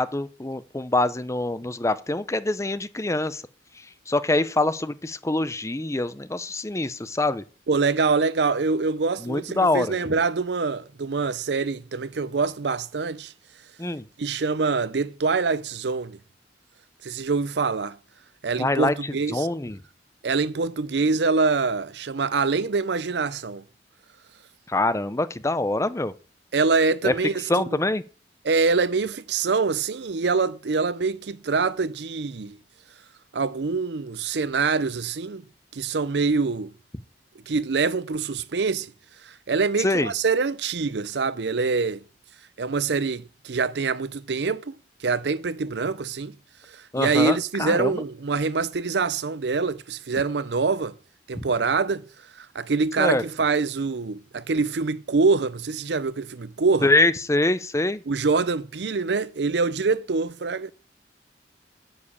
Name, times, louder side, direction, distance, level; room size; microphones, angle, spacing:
voice 1, 0.0-3.4 4.1-7.4 9.2-9.9 13.8-14.0 18.6-19.8 24.7-26.1 27.0-27.1 27.5-28.0 39.8-40.1 46.9-48.0 51.4-51.5 53.0-53.2 56.8-58.0, left 2 dB, 15° left, 0.7 m, -24 dB
voice 2, 7.7-13.3 14.2-16.2 17.0-18.0 18.4-19.5 20.2-23.6 26.5-27.7 28.4-32.6 33.3-35.4 35.7-36.7 37.5-38.9 39.2-42.0 42.6-44.7 45.0-46.3 46.7-51.0 51.3-52.1 52.4-56.9 58.1-60.7, right 4 dB, 65° right, 0.6 m, -25 dB
9.8 x 7.3 x 8.7 m
head